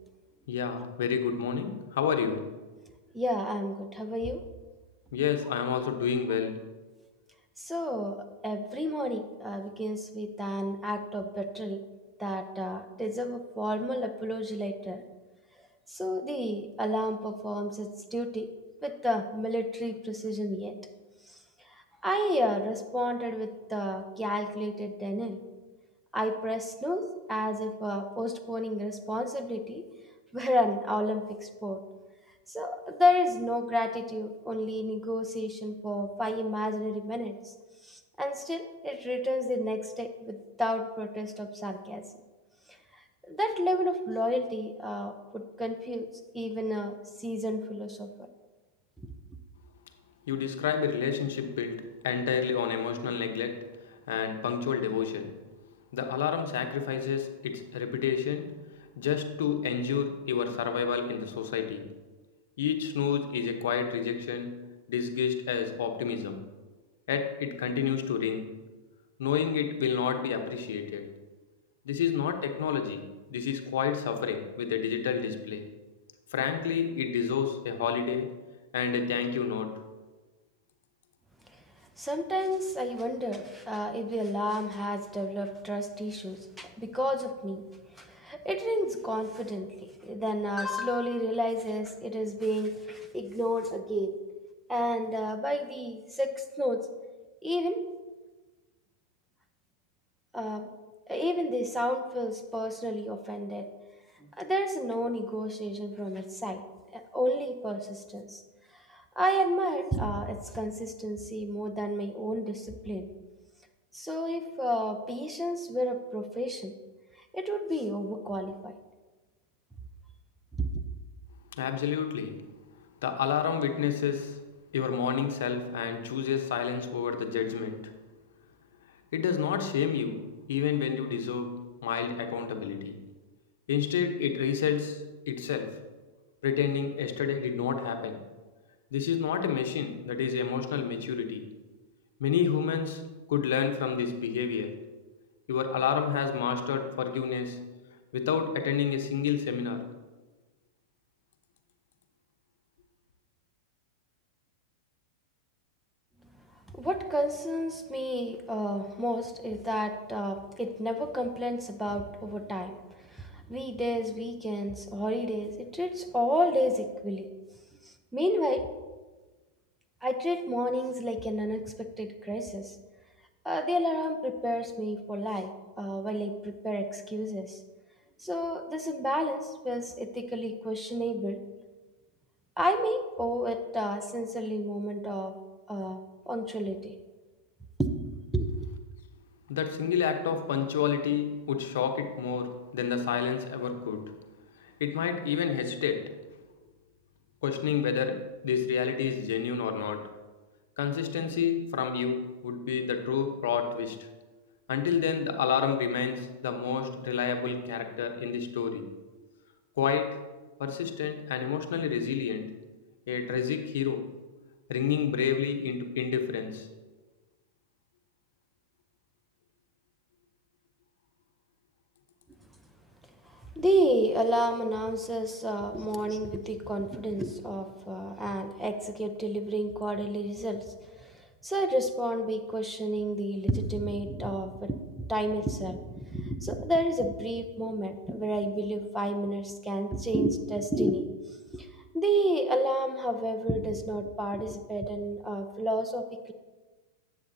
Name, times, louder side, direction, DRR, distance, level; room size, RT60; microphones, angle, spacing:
voice 1, 0.5-2.5 5.1-6.6 50.3-55.4 55.9-58.6 59.0-61.9 62.6-64.6 64.9-66.4 67.1-68.5 69.2-71.1 71.8-73.0 73.3-75.7 76.3-78.3 78.7-79.8 121.5-122.4 123.0-124.4 124.7-127.9 129.1-133.0 133.7-135.8 136.4-138.2 138.9-141.4 142.2-144.8 145.5-147.6 148.1-149.8 189.5-194.1 194.6-196.1 197.4-200.1 200.8-204.1 204.7-208.9 209.8-210.2 210.6-212.5 213.1-214.1 214.7-216.7, left 7 dB, 75° left, 6 dB, 0.8 m, -29 dB
voice 2, 3.1-4.4 7.6-8.2 8.4-11.8 12.2-15.0 15.9-18.5 18.8-20.7 21.3-21.4 21.7-21.8 22.0-25.4 26.1-29.8 30.3-31.8 32.5-37.5 37.8-42.0 42.9-43.0 43.3-46.1 46.3-48.1 49.0-49.1 82.0-87.6 88.0-94.2 94.7-96.8 97.4-97.8 100.3-100.7 101.1-103.7 104.2-106.6 106.9-108.4 108.9-113.1 113.9-116.7 117.3-118.7 120.6-120.7 156.7-162.8 163.1-167.3 167.8-168.7 170.0-172.7 173.4-177.6 178.2-181.4 182.6-185.3 185.7-186.0 186.3-186.9 187.8-188.7 223.2-234.8 235.1-241.0 241.5-241.7 241.9-246.3, equal, 5° right, 7 dB, 0.7 m, -31 dB
10.0 x 7.6 x 2.7 m, 1.2 s
hypercardioid pair, 125°, 0 cm